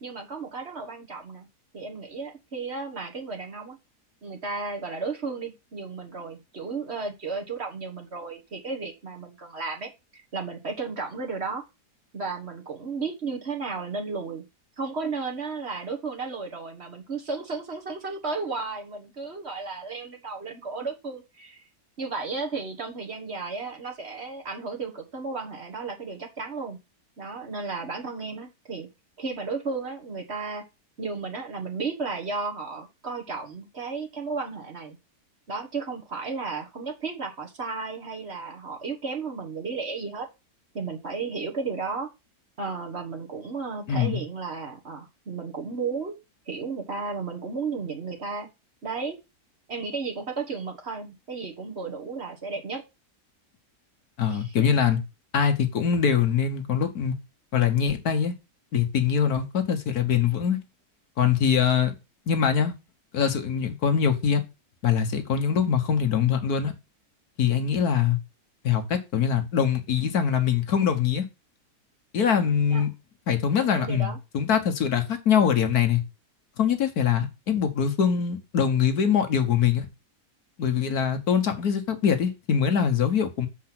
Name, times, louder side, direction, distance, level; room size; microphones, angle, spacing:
voice 1, 0.0-1.5 1.7-3.8 4.2-11.6 12.1-14.4 14.8-21.6 22.0-26.8 27.2-28.9 29.2-30.6 31.0-35.0 35.5-40.3 40.7-42.1 42.6-46.2 46.5-48.5 48.8-49.2 49.7-52.8 54.3-54.8 72.7-72.8 73.6-74.2, right 4 dB, 40° right, 1.6 m, -34 dB
voice 2, 43.9-44.2 54.2-55.0 55.3-57.1 57.5-58.3 58.7-60.6 61.2-61.9 62.3-62.7 63.1-64.4 64.8-66.7 67.4-68.2 68.6-71.2 72.1-72.9 73.3-76.0 76.6-79.9 80.6-83.5, left 7 dB, 65° left, 1.6 m, -23 dB
7.0 x 4.8 x 6.0 m
omnidirectional pair, 1.8 m